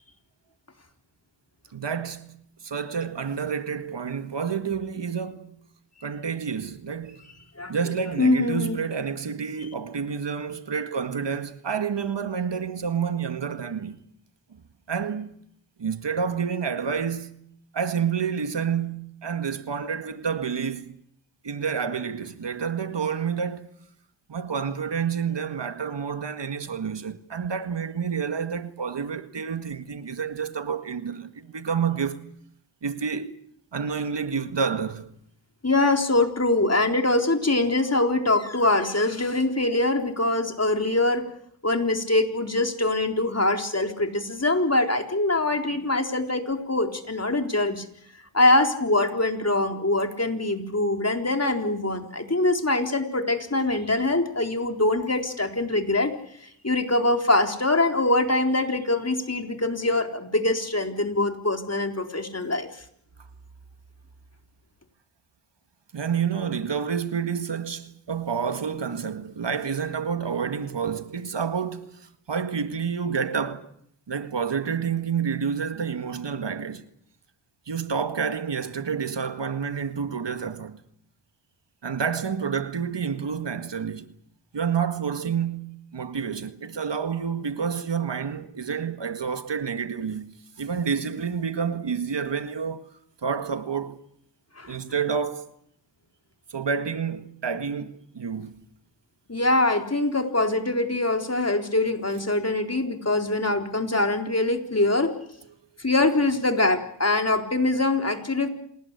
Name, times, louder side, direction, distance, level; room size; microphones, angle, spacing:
voice 1, 1.7-5.6 6.0-7.2 7.7-14.0 14.5-14.6 14.9-15.3 15.8-17.3 17.7-21.0 21.4-23.7 24.3-32.3 32.8-33.4 33.7-35.1 65.9-73.7 74.1-76.9 77.7-80.8 81.8-84.1 84.5-92.9 93.2-94.0 94.7-95.5 96.5-98.6, right 6 dB, 65° right, 1.9 m, -29 dB
voice 2, 8.2-8.8 35.6-41.3 41.6-47.8 48.3-56.1 56.6-62.8 94.6-94.8 99.3-105.1 105.8-108.5, left 2 dB, 35° left, 4.1 m, -23 dB
28.0 x 19.5 x 8.4 m
cardioid pair, 50°, 46 cm